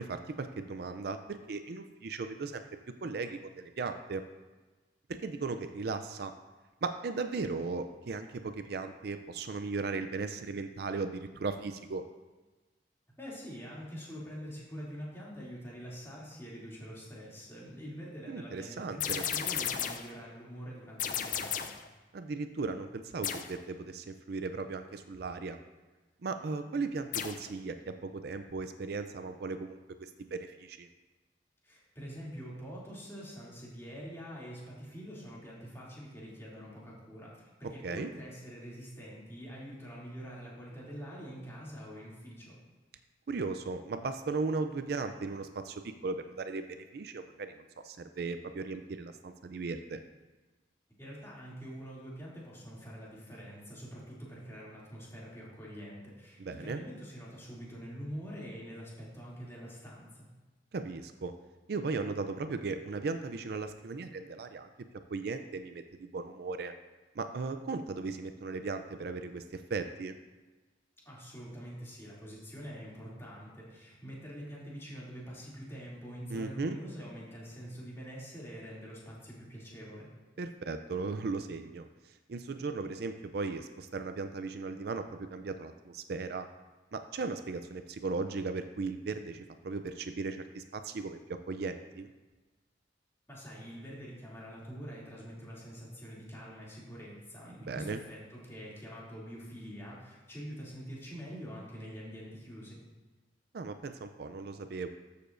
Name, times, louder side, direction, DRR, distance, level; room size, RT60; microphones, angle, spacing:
voice 1, 0.0-2.6 3.0-4.2 5.1-6.3 6.8-12.0 18.3-19.2 22.1-25.6 26.2-30.9 37.6-38.1 43.3-50.0 56.4-56.8 60.7-61.3 61.7-64.7 65.1-66.7 67.2-70.1 76.3-76.8 80.4-86.5 86.9-91.2 91.5-92.1 97.6-98.0 103.5-104.9, right 4 dB, 60° right, 9 dB, 0.4 m, -37 dB
voice 2, 13.2-21.7 31.6-37.3 37.6-42.6 51.0-60.1 71.0-80.1 93.3-102.8, equal, 15° left, -7 dB, 2.7 m, -45 dB
sound 1, 19.0-20.2 21.0-21.9 23.2-23.6 27.1-27.5, left 8 dB, 45° left, 0.5 m, -34 dB
13.5 x 6.7 x 2.6 m, 1.2 s
head